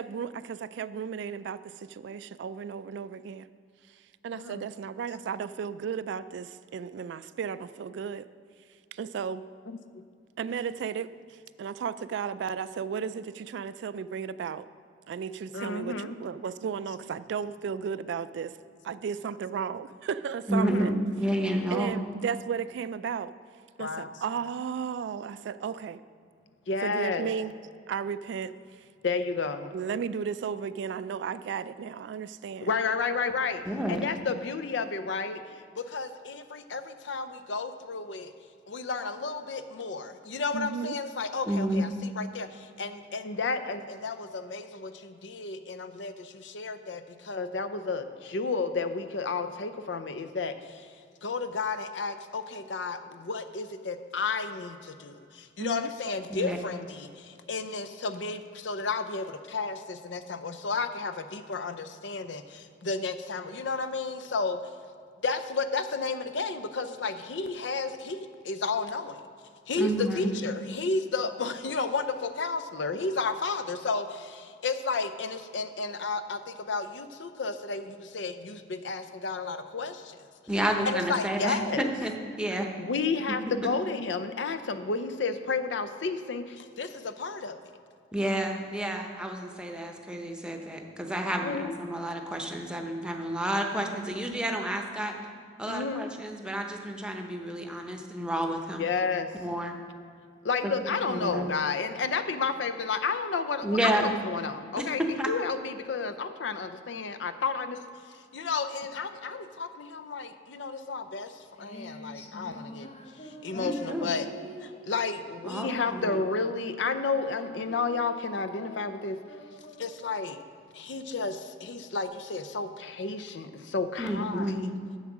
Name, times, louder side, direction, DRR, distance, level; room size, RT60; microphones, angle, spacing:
voice 1, 0.0-3.5 3.9-8.3 8.9-9.5 10.4-14.7 15.1-18.6 18.8-20.9 21.7-23.3 23.8-26.0 26.8-27.5 27.9-28.9 29.7-32.7 40.5-41.0 55.6-55.9, right 7 dB, 70° right, 14 dB, 0.3 m, -34 dB
voice 2, 4.3-4.7 9.7-10.0 15.5-16.2 20.5-21.0 23.8-24.1 26.7-27.3 29.0-29.7 32.6-33.6 33.9-38.3 38.7-50.9 51.2-64.6 65.2-69.2 69.7-69.9 70.2-80.2 80.9-81.9 82.8-87.6 91.3-91.7 95.7-96.1 98.8-99.3 100.4-107.9 108.3-112.9 113.2-114.3 114.6-119.2 119.8-120.4 120.7-124.5, left 4 dB, 70° left, 10 dB, 0.6 m, -32 dB
voice 3, 20.5-21.9 33.7-34.0 41.4-41.8 56.3-56.6 69.8-70.3 80.5-82.7 83.6-83.7 88.1-95.1 95.6-98.8 99.4-99.8 100.6-101.5 103.6-104.1 104.8-105.3 112.5-112.6 113.5-114.1 115.4-116.2 124.0-124.7, right 1 dB, 5° right, 3 dB, 0.8 m, -30 dB
Female singing, 111.1-122.0, left 1 dB, 35° left, 0.8 m, -47 dB
8.1 x 7.3 x 6.0 m, 2.3 s
head